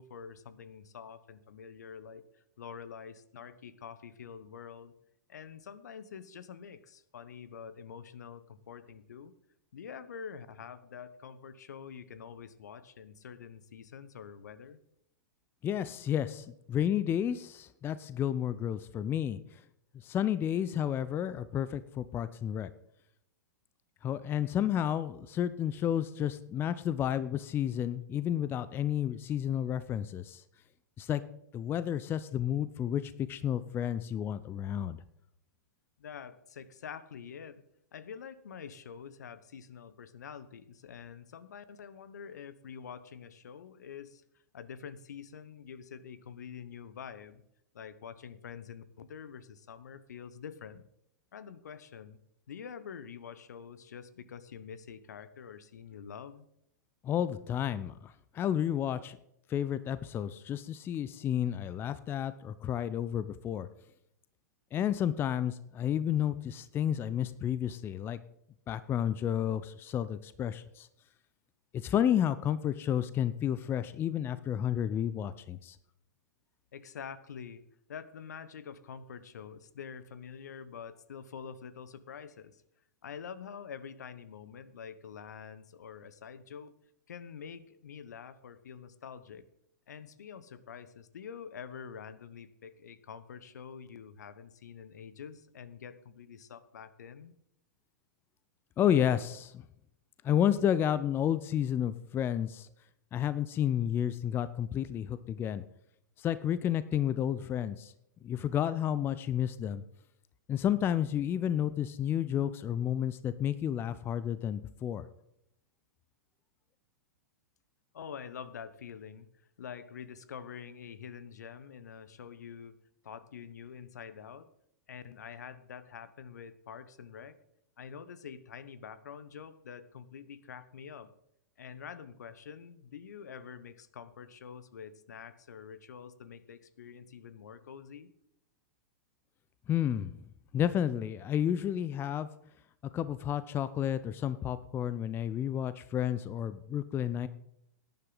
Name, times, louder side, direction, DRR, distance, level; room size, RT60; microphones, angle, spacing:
voice 1, 0.0-4.9 5.3-9.3 9.7-14.8 36.0-37.6 37.9-44.2 44.5-47.4 47.7-50.9 51.3-52.2 52.5-56.5 76.7-77.6 77.9-82.6 83.0-86.7 87.1-89.5 89.9-97.3 117.9-119.3 119.6-122.8 123.0-124.5 124.9-127.4 127.8-131.1 131.6-138.1, left 7 dB, 65° left, 15 dB, 1.0 m, -46 dB
voice 2, 15.6-19.6 20.0-22.7 24.0-30.4 31.0-31.2 31.5-35.0 57.0-59.2 59.5-63.7 64.7-68.2 68.7-70.9 71.7-75.8 98.8-99.6 100.2-102.7 103.1-105.6 106.2-107.9 108.2-109.8 110.5-115.0 139.7-140.1 140.5-142.3 142.9-147.3, left 10 dB, 20° left, 15 dB, 0.6 m, -31 dB
17.5 x 10.5 x 4.0 m, 0.75 s
figure-of-eight pair, 100°, 10 cm